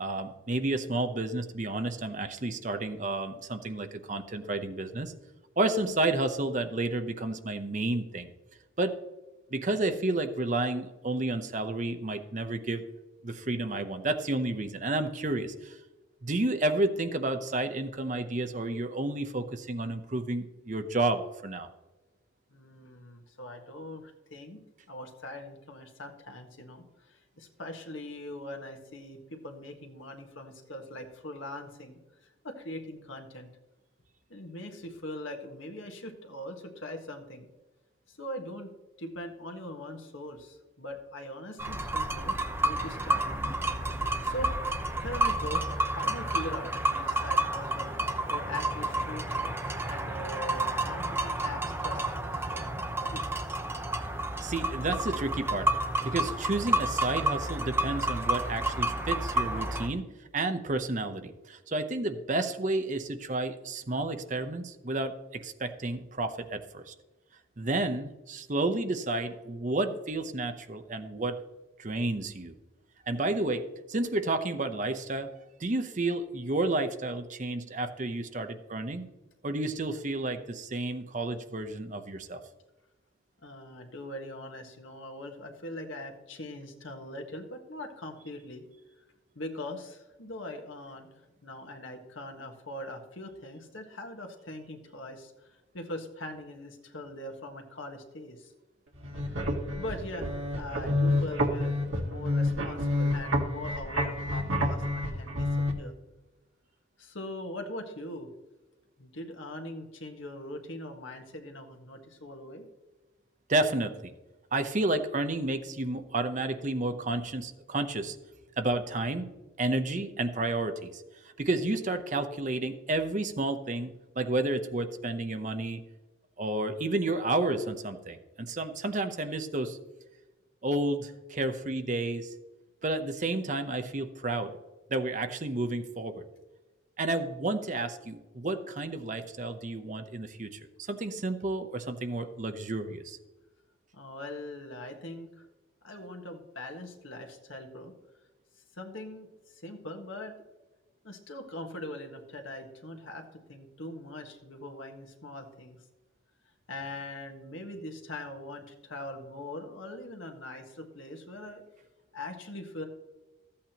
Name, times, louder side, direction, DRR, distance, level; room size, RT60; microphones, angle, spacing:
voice 1, 0.0-5.1 5.6-8.3 8.8-9.0 9.5-12.8 13.2-15.8 16.2-21.7 54.4-55.7 56.0-60.1 60.3-66.9 67.6-71.4 71.8-72.5 73.1-73.6 73.9-75.3 75.6-79.1 79.4-82.4 113.5-114.1 114.5-118.2 118.6-119.3 119.6-121.0 121.4-125.8 126.4-129.8 130.6-132.3 132.8-134.6 134.9-136.2 137.0-140.6 140.9-143.2, right 2 dB, 40° right, 8 dB, 0.7 m, -31 dB
voice 2, 22.5-24.6 24.9-32.0 32.4-33.5 34.3-37.5 38.1-38.7 39.0-42.4 42.6-43.3 44.2-44.6 45.0-49.5 49.9-53.3 83.4-88.6 89.3-91.1 91.4-98.5 99.3-99.4 99.7-105.5 105.8-106.0 107.0-108.3 109.0-112.7 143.9-145.5 145.8-147.9 148.7-149.3 149.5-150.4 151.0-155.8 156.7-161.6 162.1-162.9, left 1 dB, 80° left, 4 dB, 1.5 m, -41 dB
sound 1, 41.6-59.9, right 1 dB, 10° right, 0.8 m, -30 dB
sound 2, 99.0-105.7, left 1 dB, 85° right, 1.7 m, -29 dB
14.0 x 8.5 x 2.9 m, 1.1 s
head